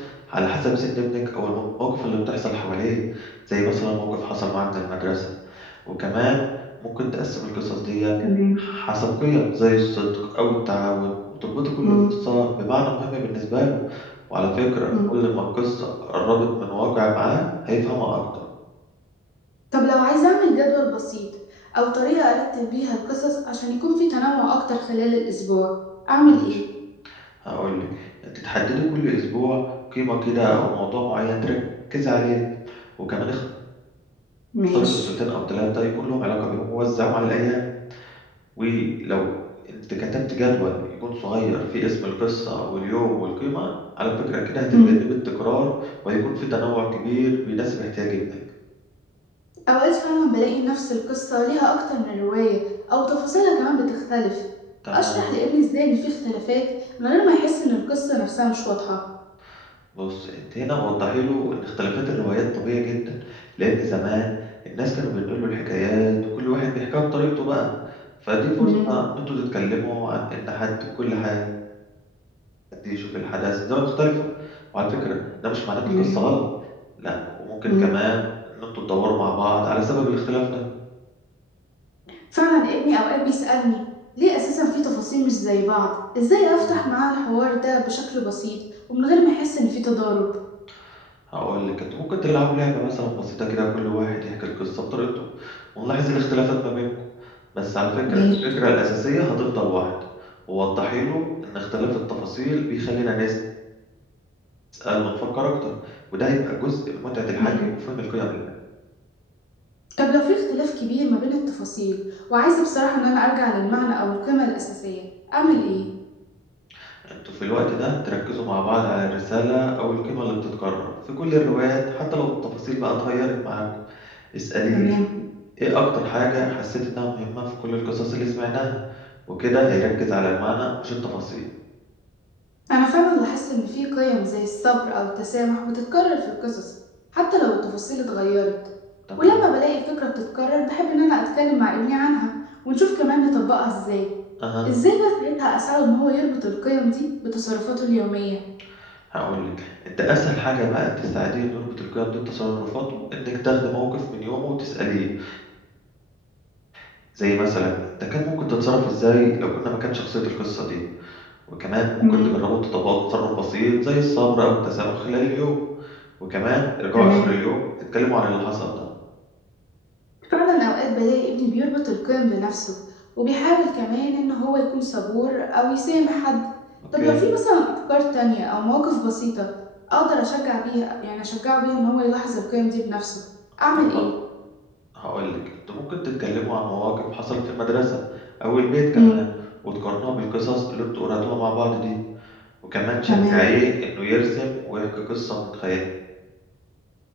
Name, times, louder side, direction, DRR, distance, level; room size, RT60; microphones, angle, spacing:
voice 1, 0.0-6.4 6.8-8.2 8.6-10.0 10.3-11.1 11.4-11.9 12.3-18.2 26.2-26.4 27.0-29.6 29.9-31.5 31.9-32.4 32.7-33.4 34.7-37.6 37.9-38.2 38.6-39.3 39.7-43.7 44.0-44.9 45.4-48.4 54.8-55.2 59.4-59.7 59.9-64.3 64.7-68.0 68.3-71.5 72.8-74.1 74.4-75.2 75.4-76.4 77.0-78.2 78.5-80.6 86.6-86.8 90.7-91.0 91.3-96.9 97.2-99.9 100.2-103.3 104.8-107.5 108.1-108.4 115.7-115.8 116.7-120.9 121.2-122.3 122.6-124.9 125.6-129.1 129.4-131.4 139.1-139.3 144.4-144.7 148.7-155.4 156.7-156.9 157.2-157.7 158.1-161.3 161.6-165.6 165.8-166.0 166.3-167.6 167.9-168.9 177.0-177.2 184.9-185.4 185.7-189.2 189.6-192.0 192.2-192.3 192.7-195.8, equal, ahead, -7 dB, 0.9 m, -23 dB
voice 2, 8.2-8.6 11.8-12.1 14.9-15.1 19.7-21.3 21.7-25.7 26.1-26.6 34.5-35.0 44.7-45.0 49.7-52.6 52.9-54.4 54.9-56.6 57.0-59.0 68.6-68.9 75.9-76.2 77.7-77.9 82.1-83.8 84.2-88.6 88.9-90.3 98.1-98.5 107.4-107.7 110.0-115.0 115.3-115.9 124.7-125.3 132.7-136.7 137.1-138.5 139.2-142.3 142.6-144.1 144.6-147.0 147.3-148.4 162.0-162.3 166.9-167.3 170.3-172.8 173.2-176.4 176.9-179.5 179.9-183.1 183.6-184.1 188.9-189.2 193.1-193.4, left 1 dB, 50° left, -1 dB, 0.5 m, -20 dB
4.4 x 4.1 x 2.4 m, 1.0 s
head